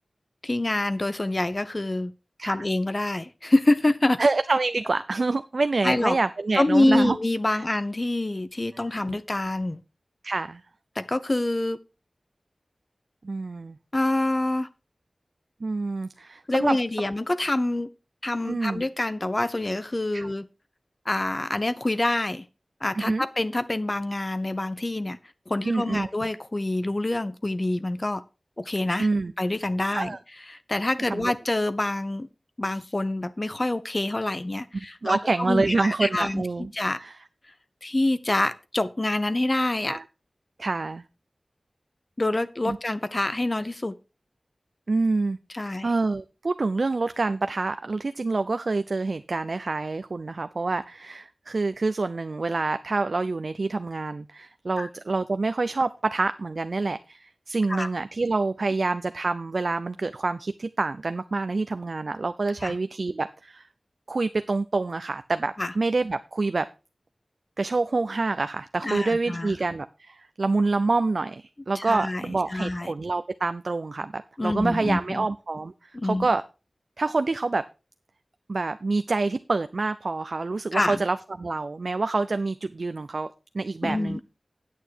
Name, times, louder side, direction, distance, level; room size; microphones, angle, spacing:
voice 1, 0.4-2.1 2.4-4.2 5.8-6.2 6.6-9.8 11.0-11.8 13.9-14.7 16.5-17.9 18.2-20.5 21.1-22.5 22.8-25.2 25.5-28.2 28.6-29.1 29.4-30.2 30.5-32.3 32.6-35.2 35.5-36.4 36.7-37.0 37.8-40.0 42.2-44.0 45.5-45.9 54.8-54.9 57.7-57.9 62.6-62.8 65.6-65.7 68.8-69.6 71.7-72.2 72.5-72.9 74.4-75.3 75.9-76.3 80.7-81.0 83.8-84.2, left 2 dB, 35° left, 0.6 m, -26 dB
voice 2, 4.2-7.2 7.5-7.6 8.7-9.1 10.2-10.6 13.2-13.8 15.6-16.8 18.5-18.8 20.1-20.3 22.9-23.2 25.6-26.1 29.0-29.3 29.9-30.2 31.1-31.3 34.7-36.7 37.0-37.2 39.9-40.0 40.6-41.0 42.7-42.8 44.9-45.4 45.8-63.7 64.1-66.7 67.6-76.4 77.0-77.6 78.5-83.3 83.5-84.2, right 3 dB, 70° right, 0.5 m, -27 dB
9.0 x 8.5 x 4.6 m
wide cardioid pair, 65°, 0 cm